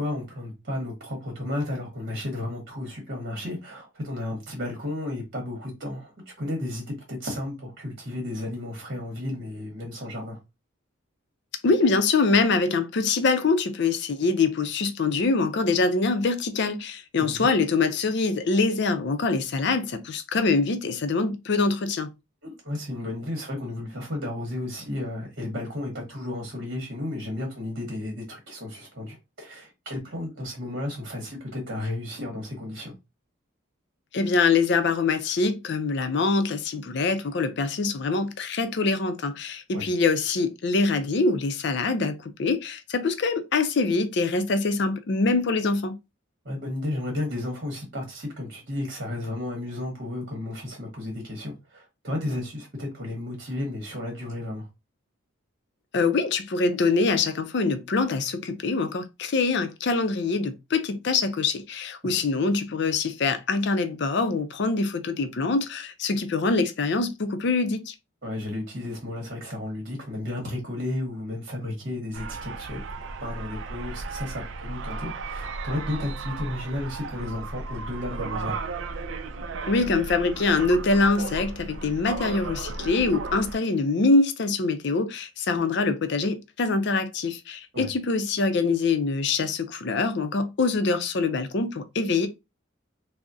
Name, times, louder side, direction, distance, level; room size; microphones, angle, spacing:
voice 1, 0.0-6.1 6.4-10.4 17.2-17.5 22.4-32.9 39.7-39.9 46.4-54.7 62.1-62.2 68.2-72.8 73.2-78.6 87.7-87.9, left 1 dB, 50° right, 1.0 m, -33 dB
voice 2, 11.6-22.1 34.1-46.0 55.9-67.9 79.7-92.3, left 3 dB, 55° left, 0.4 m, -24 dB
sound 1, 72.1-83.5, right 3 dB, 65° right, 0.4 m, -35 dB
3.5 x 2.0 x 2.6 m
head